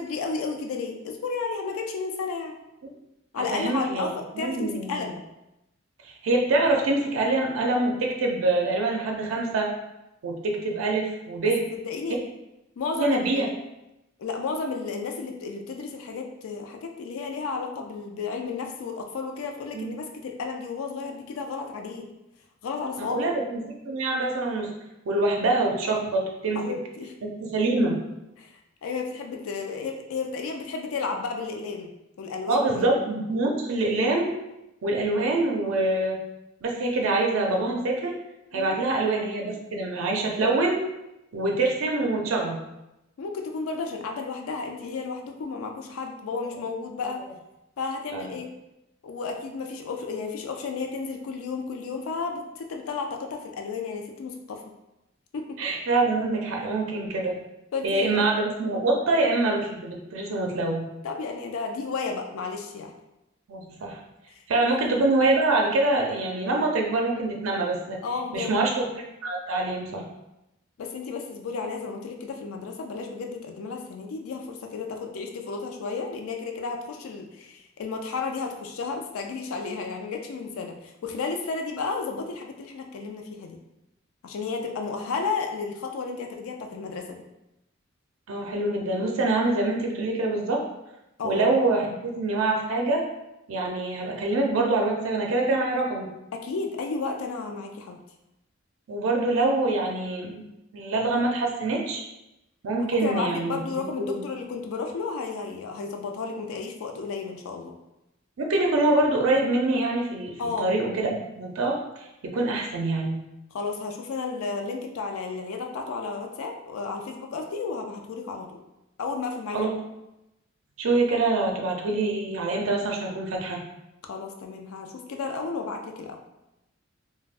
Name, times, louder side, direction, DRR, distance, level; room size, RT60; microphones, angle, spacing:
voice 1, 0.0-2.5 3.3-5.2 11.4-12.2 12.8-13.5 14.2-22.1 22.6-23.4 26.5-27.1 28.4-31.9 32.2-32.6 38.5-39.0 43.2-47.2 47.8-48.5 49.0-54.6 55.3-55.6 57.7-58.2 61.0-62.9 64.3-64.4 68.0-68.6 70.8-83.6 84.2-87.2 91.2-91.4 96.3-98.0 102.9-107.7 110.4-110.7 113.5-118.6 119.0-119.7 124.1-126.2, left 4 dB, 85° left, 3 dB, 0.4 m, -32 dB
voice 2, 3.5-4.1 4.3-5.0 6.0-9.7 10.2-11.6 13.0-13.5 19.7-19.9 23.0-24.7 25.1-26.6 27.2-28.0 32.5-34.3 34.8-36.2 36.6-38.1 38.5-40.8 41.3-42.6 48.1-48.3 55.6-57.4 57.8-60.9 63.5-64.0 64.5-68.0 68.3-68.9 69.2-70.0 88.3-90.6 91.2-93.0 93.5-96.1 98.9-100.4 100.7-102.0 102.6-104.2 108.4-113.2 119.5-119.7 120.8-123.6, right 2 dB, 75° right, 0 dB, 0.5 m, -25 dB
2.4 x 2.2 x 3.3 m, 0.91 s
head